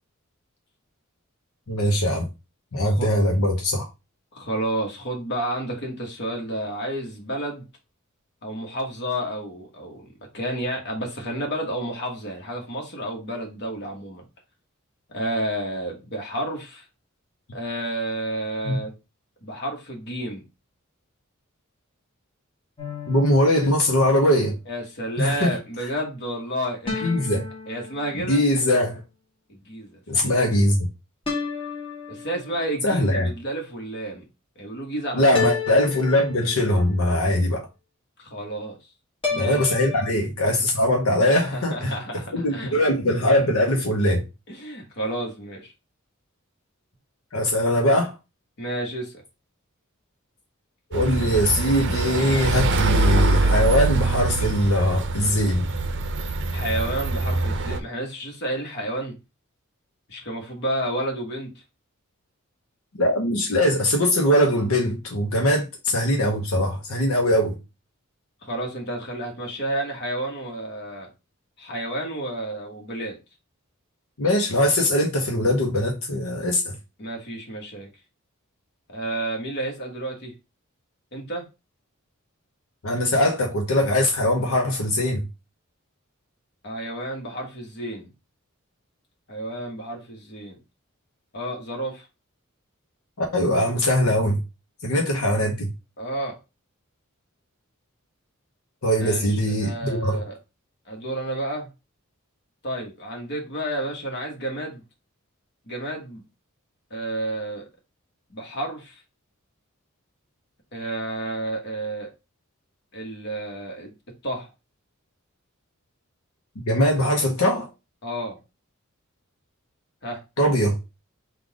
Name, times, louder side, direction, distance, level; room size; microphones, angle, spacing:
voice 1, 1.7-2.3 2.7-3.8 18.6-18.8 23.1-24.6 25.2-25.5 27.0-27.4 28.1-29.0 30.1-30.9 32.8-33.3 35.1-37.6 39.4-41.9 42.3-44.2 47.3-48.1 50.9-55.7 63.0-67.6 74.2-76.8 82.8-85.3 93.2-94.4 94.8-95.7 98.8-100.2 116.6-117.7 120.4-120.7, left 1 dB, 80° left, 0.9 m, -21 dB
voice 2, 4.3-7.7 8.4-14.2 15.1-16.8 17.5-18.9 19.4-20.4 24.7-27.1 27.7-28.4 29.5-30.3 32.1-34.3 34.5-35.2 38.2-38.8 39.3-39.7 41.3-42.8 44.5-45.7 48.6-49.1 56.5-59.2 60.1-61.5 68.4-71.1 71.6-73.2 77.0-77.9 78.9-80.3 81.1-81.5 86.6-88.1 89.3-90.6 91.3-92.1 96.0-96.4 99.0-100.4 100.9-101.7 102.6-104.8 105.7-106.2 106.9-107.7 108.3-109.0 110.7-112.1 112.9-113.9 114.2-114.5 118.0-118.4 120.0-120.2, right 1 dB, 55° left, 1.4 m, -31 dB
sound 1, 22.8-24.4 26.9-28.5 31.2-32.8 35.3-36.9 39.2-40.1, left 6 dB, 25° left, 1.3 m, -32 dB
sound 2, 50.9-57.8, right 2 dB, 60° right, 0.6 m, -23 dB
3.9 x 2.5 x 4.7 m
head